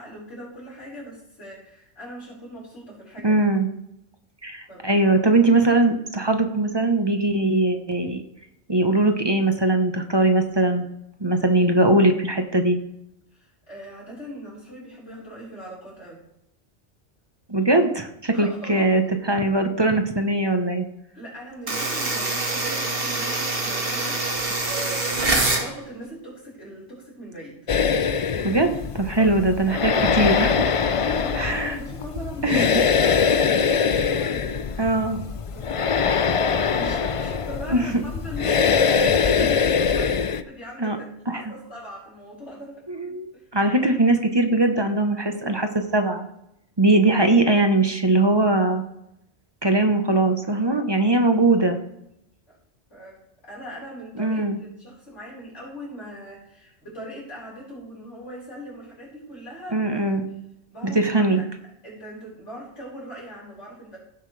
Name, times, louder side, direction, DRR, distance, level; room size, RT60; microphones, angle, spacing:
voice 1, 0.0-3.4 4.7-5.0 13.3-16.2 18.3-19.0 21.1-27.6 29.2-29.4 29.8-30.1 30.8-32.6 32.9-34.7 35.5-41.0 41.3-42.8 43.3-43.5 52.5-52.6 52.9-54.4 54.8-60.2 60.7-61.4 61.8-64.0, equal, 75° left, -7 dB, 5.0 m, -39 dB
voice 2, 3.2-3.7 4.4-8.2 8.7-10.9 11.2-12.8 17.5-19.0 19.3-20.9 28.4-29.9 30.2-30.7 31.4-31.7 32.4-32.8 34.8-35.2 37.7-38.0 40.8-41.0 41.3-41.4 43.0-46.2 46.8-48.8 49.6-51.8 54.2-54.6 59.7-60.2 60.8-61.4, right 2 dB, 25° right, 6 dB, 0.9 m, -20 dB
sound 1, 21.7-25.7, right 2 dB, 50° right, 2.0 m, -25 dB
sound 2, 27.7-40.4, left 6 dB, 60° left, 0.3 m, -22 dB
16.5 x 7.4 x 3.3 m, 0.80 s
omnidirectional pair, 1.2 m